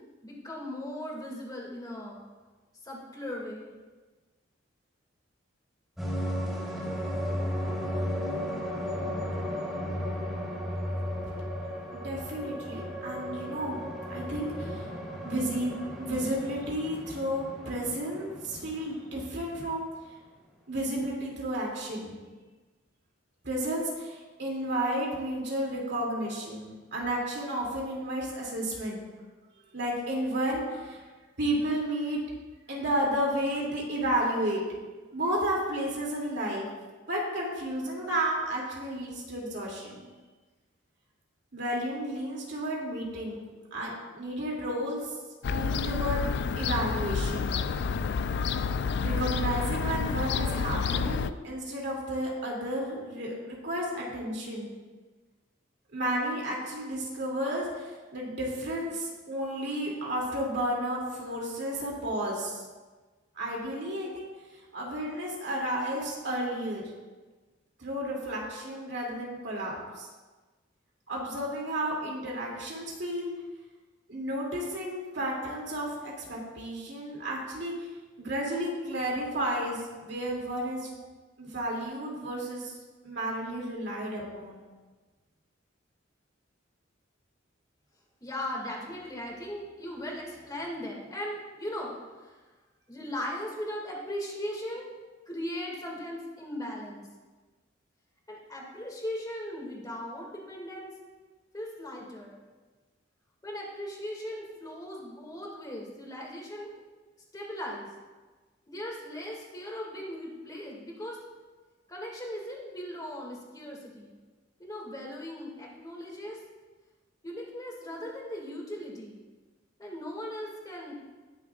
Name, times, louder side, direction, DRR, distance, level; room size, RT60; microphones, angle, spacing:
voice 1, 0.2-2.2 2.8-3.7 88.2-92.4 92.9-94.9 95.3-97.1 98.3-100.9 101.5-102.4 103.4-106.8 107.3-107.9 108.7-111.2 111.9-114.2 114.6-116.4 117.2-119.2 119.8-120.9, left 1 dB, 20° left, -2 dB, 2.1 m, -38 dB
sound 1, 6.0-19.3, equal, 5° right, 3.5 m, -35 dB
voice 2, 11.9-13.8 14.1-14.9 15.2-19.8 20.7-22.2 23.4-29.0 29.7-31.0 31.4-32.2 32.7-34.6 35.1-36.7 37.1-40.0 41.5-43.4 43.7-45.1 45.5-46.3 46.6-47.6 49.0-54.7 55.9-62.6 63.3-64.3 64.7-66.8 67.8-70.1 71.1-73.3 74.1-77.9 78.2-80.9 81.4-82.8 83.0-84.6, right 1 dB, 65° right, -3 dB, 2.6 m, -32 dB
Fowl / Gull seagull, 45.4-51.3, left 5 dB, 60° left, 0.4 m, -29 dB
19.5 x 7.1 x 2.4 m, 1.3 s
head